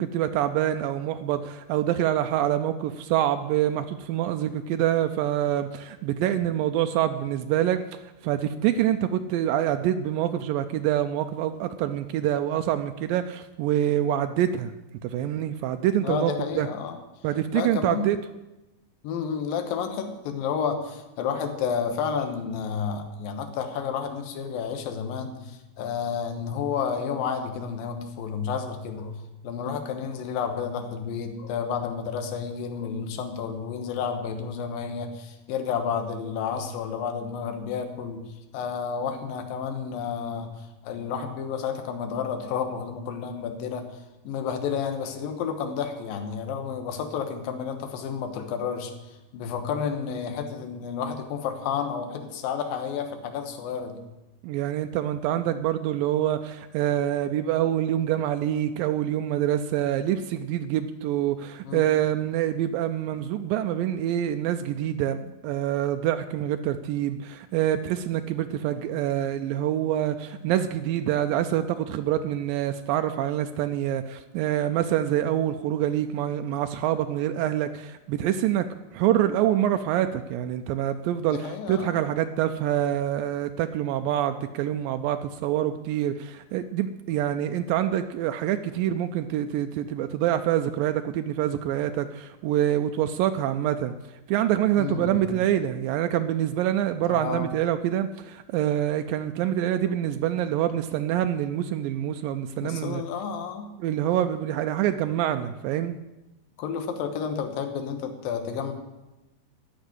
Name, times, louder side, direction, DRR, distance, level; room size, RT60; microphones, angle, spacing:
voice 1, 0.0-14.7 15.0-16.7 17.2-18.2 54.4-78.7 78.9-93.9 94.3-103.0 103.8-106.0, right 11 dB, 80° right, 8 dB, 2.2 m, -26 dB
voice 2, 16.0-17.0 17.5-18.1 19.0-29.1 29.4-38.3 38.5-43.9 44.2-54.0 61.6-61.8 81.3-81.9 94.8-95.2 97.1-97.5 102.6-103.7 106.6-108.7, left 6 dB, 80° left, 6 dB, 2.9 m, -31 dB
13.0 x 6.4 x 9.8 m, 1.0 s
omnidirectional pair, 4.1 m